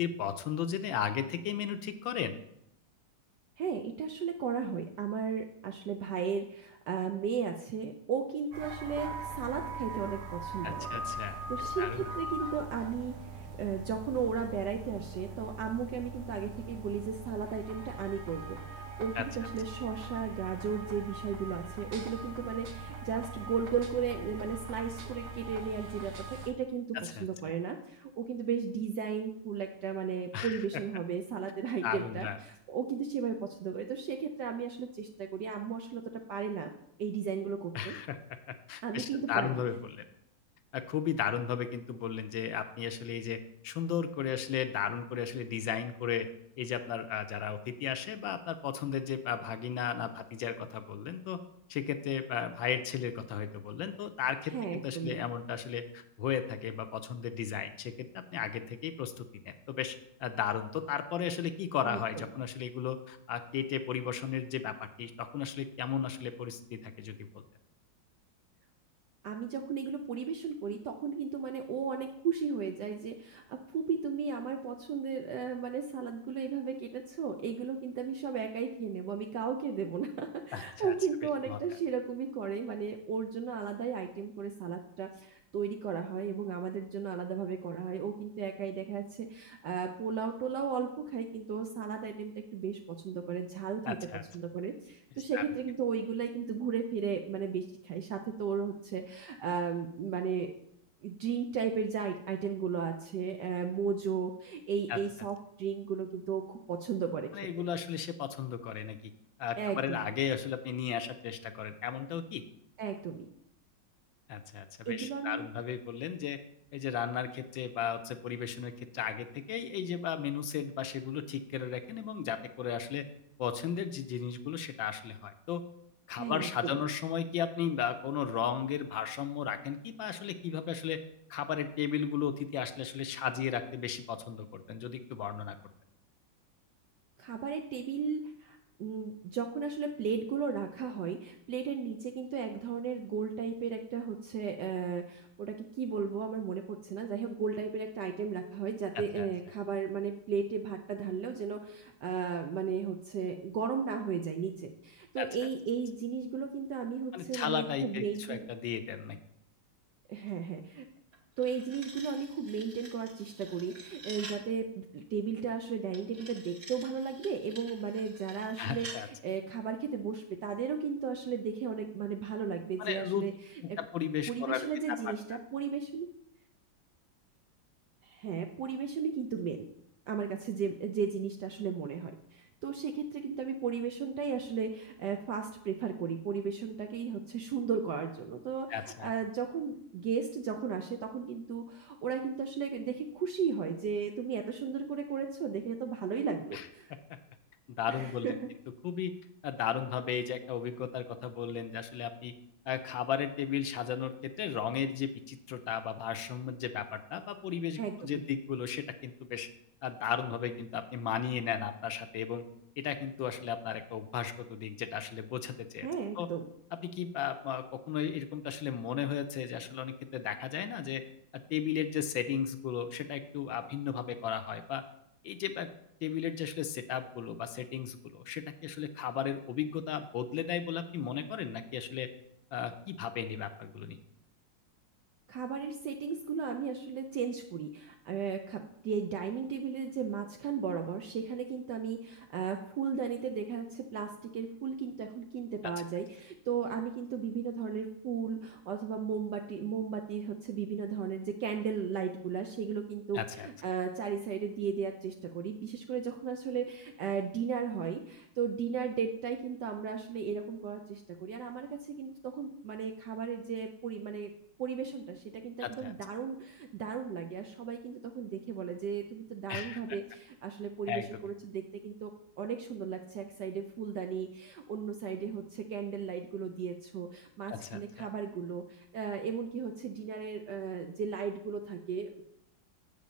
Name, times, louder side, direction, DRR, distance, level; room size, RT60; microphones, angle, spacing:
voice 1, 0.0-2.4 10.6-11.4 11.8-12.1 19.2-19.3 26.9-27.2 30.3-30.6 31.8-32.4 37.7-38.2 38.5-40.0 40.7-46.3 46.6-51.4 51.7-54.5 54.8-57.9 58.3-67.3 80.5-80.9 81.5-81.6 93.9-94.2 95.3-95.4 104.9-105.0 107.3-109.0 109.4-112.4 114.3-116.4 116.7-123.0 123.4-125.6 126.1-131.0 131.3-135.6 149.2-149.3 155.2-155.3 157.1-159.2 168.6-169.1 172.8-173.2 173.8-175.1 188.7-189.1 196.5-196.7 197.8-198.4 198.8-199.1 199.4-202.3 202.7-209.5 209.8-212.4 212.8-215.9 216.2-216.3 216.8-221.0 221.5-224.8 225.2-225.7 226.0-232.1 232.5-234.0 253.1-253.5 265.6-265.9 269.5-270.0 270.9-271.1 277.5-278.1, left 9 dB, 75° left, 10 dB, 1.3 m, -35 dB
voice 2, 3.6-36.7 37.0-38.0 38.8-39.5 54.5-55.2 61.8-62.2 69.2-100.5 101.0-107.3 107.6-107.7 109.6-110.1 112.8-113.3 114.9-115.4 126.2-126.8 137.2-158.5 160.1-160.9 161.4-173.3 173.7-173.8 174.3-176.1 178.0-179.7 180.1-196.9 197.9-198.5 207.8-208.2 215.8-216.5 235.3-264.3 264.6-272.1 272.4-282.2, right 6 dB, 70° right, 5 dB, 1.0 m, -35 dB
sound 1, 8.5-26.5, right 3 dB, 90° right, 1.9 m, -42 dB
sound 2, 161.1-164.5 165.9-169.0, right 3 dB, 45° right, 2.2 m, -48 dB
7.7 x 5.2 x 6.8 m, 0.76 s
omnidirectional pair, 2.2 m